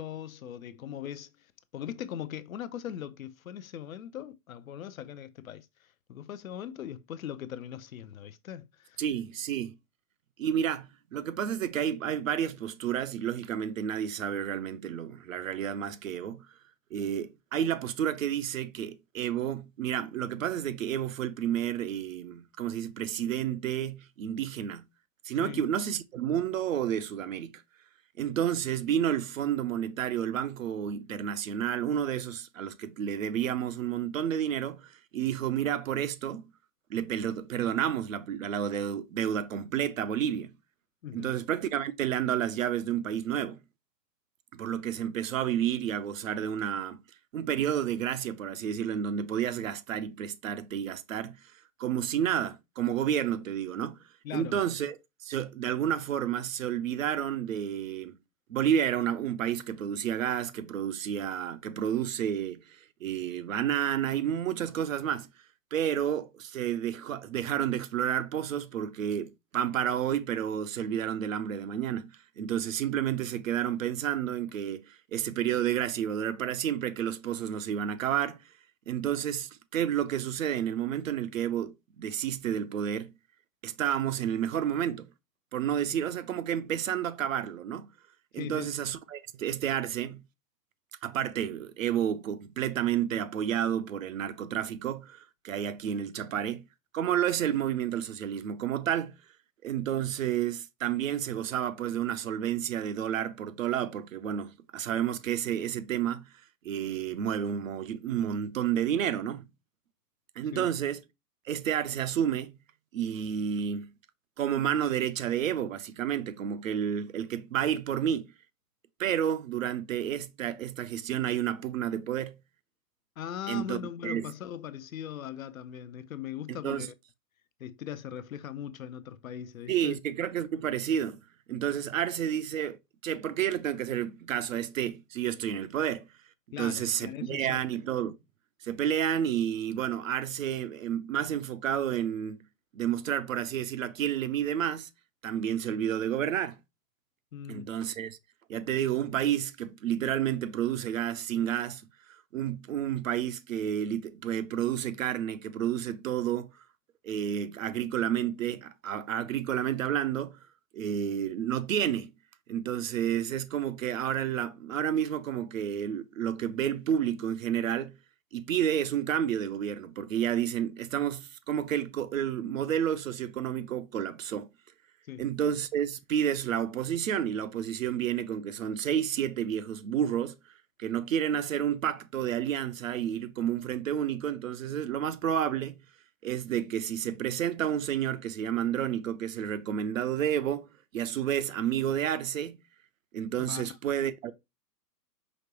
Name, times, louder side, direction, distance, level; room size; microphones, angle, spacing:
voice 1, 0.0-1.5 1.7-9.0 25.4-25.6 41.0-41.3 54.2-54.6 88.4-88.7 110.5-110.7 123.2-126.9 127.6-130.0 136.5-137.6 147.3-147.7 175.1-175.3 193.5-193.8, left 10 dB, 60° left, 0.6 m, -40 dB
voice 2, 9.0-9.7 10.4-16.5 16.9-24.8 25.2-27.5 28.2-36.5 36.9-40.5 41.1-43.6 44.5-47.0 47.3-51.4 51.8-54.0 54.3-58.1 58.5-65.3 65.7-72.1 72.4-78.4 78.9-83.1 83.6-85.1 85.5-87.9 88.3-90.2 91.0-96.6 96.9-99.2 99.6-106.2 106.6-109.5 110.4-111.0 111.5-112.5 112.9-113.9 114.4-118.3 119.0-122.3 123.5-124.3 126.5-126.9 129.7-131.2 131.5-132.8 133.0-136.0 136.6-138.2 138.6-142.5 142.7-144.9 145.2-146.6 147.5-148.2 148.5-156.5 157.0-160.4 160.7-162.1 162.5-167.9 168.3-174.5 175.2-180.4 180.8-185.8 186.2-192.6 193.1-194.3, right 10 dB, 55° right, 0.6 m, -30 dB
5.2 x 2.9 x 2.8 m
hypercardioid pair, 130°, 48 cm